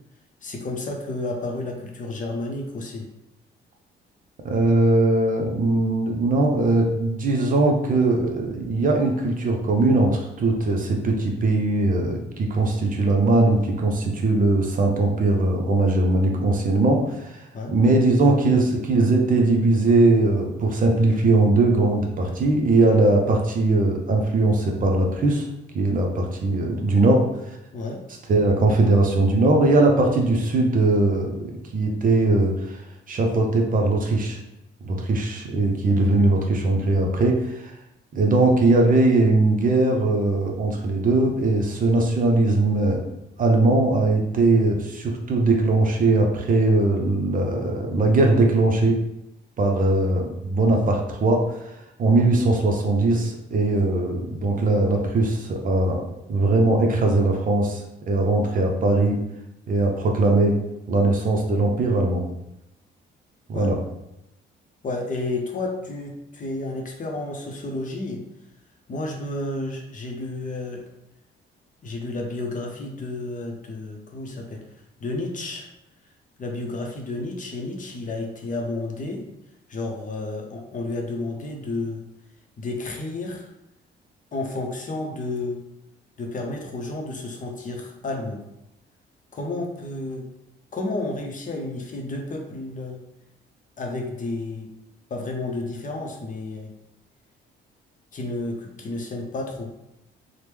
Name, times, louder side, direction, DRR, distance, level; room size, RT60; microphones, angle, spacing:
voice 1, 0.4-3.1 17.5-17.8 27.7-28.0 63.5-63.7 64.8-68.2 68.9-70.8 71.8-74.6 75.0-75.7 76.4-79.2 79.7-82.0 82.6-83.5 84.3-85.6 86.2-88.4 89.3-90.3 90.7-93.0 93.8-94.7 95.1-96.7 98.1-99.7, left 2 dB, 40° left, 1 dB, 0.6 m, -31 dB
voice 2, 4.4-17.4 17.7-25.5 25.7-27.6 28.3-32.8 33.1-34.4 34.8-37.7 38.1-43.0 43.4-49.0 49.6-56.0 56.3-59.2 59.7-60.6 60.9-62.2 63.5-63.8, right 2 dB, 45° right, 2 dB, 0.6 m, -20 dB
3.0 x 2.1 x 3.4 m, 0.85 s
cardioid pair, 90°, 20 cm